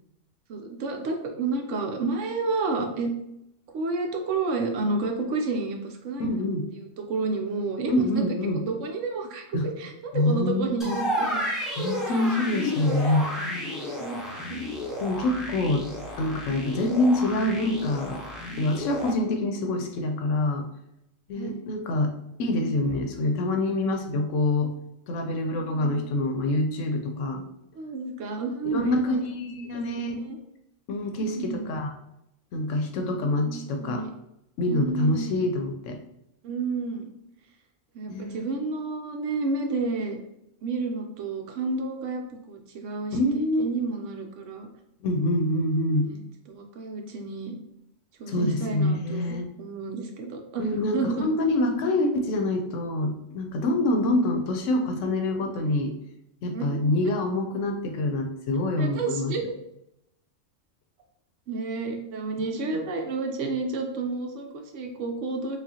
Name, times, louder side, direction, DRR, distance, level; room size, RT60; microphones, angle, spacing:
voice 1, 0.5-3.1 3.7-6.3 7.0-8.3 8.7-11.4 12.0-12.2 14.0-14.2 14.5-14.7 19.6-19.8 21.4-21.6 25.6-26.1 27.7-29.2 29.7-29.8 30.2-30.4 31.2-31.7 33.3-34.1 34.7-35.4 36.4-37.1 37.9-40.2 40.6-43.2 43.6-44.7 46.0-46.2 46.5-47.6 48.2-51.3 56.5-57.1 58.8-59.4 61.5-65.6, right 3 dB, 75° right, 3 dB, 1.0 m, -31 dB
voice 2, 6.2-6.6 7.9-8.6 9.5-9.7 10.1-11.0 11.8-13.3 15.0-15.9 16.2-18.2 18.5-20.6 21.3-22.1 22.4-24.7 25.1-27.4 28.7-30.2 30.9-31.9 32.5-34.0 34.6-36.0 38.1-38.4 43.1-43.6 45.0-46.1 48.3-49.5 50.6-55.9 56.4-59.3, left 1 dB, 75° left, 4 dB, 0.9 m, -26 dB
sound 1, 10.8-19.1, left 1 dB, ahead, 0.6 m, -32 dB
4.9 x 2.4 x 2.8 m, 0.81 s
omnidirectional pair, 1.3 m